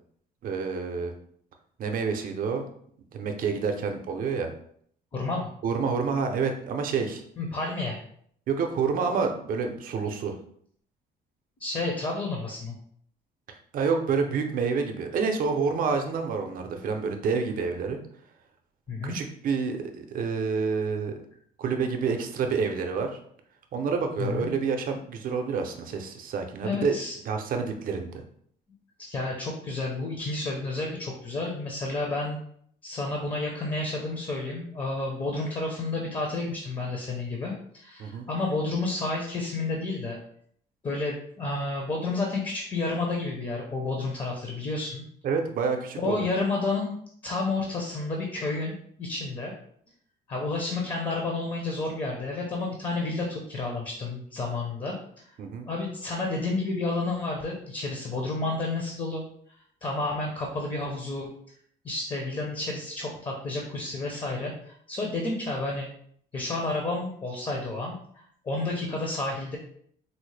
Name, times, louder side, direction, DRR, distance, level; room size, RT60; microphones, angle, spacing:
voice 1, 0.4-1.1 1.8-2.6 3.1-4.5 5.6-7.2 8.5-10.4 13.5-18.0 19.0-21.1 21.6-23.2 23.7-27.0 27.2-28.2 38.0-38.3 45.2-46.2 55.4-55.7, right 5 dB, 55° right, 5 dB, 0.6 m, -28 dB
voice 2, 5.1-5.5 7.4-8.0 11.6-12.7 18.9-19.2 24.2-24.5 26.6-27.1 29.0-32.4 32.8-40.2 40.8-45.0 46.0-46.9 47.2-49.5 50.3-55.2 55.7-59.2 59.8-61.3 61.8-65.9 66.3-69.6, left 2 dB, 30° left, 0 dB, 0.7 m, -30 dB
4.1 x 2.0 x 3.2 m, 0.64 s
cardioid pair, 110°, 17 cm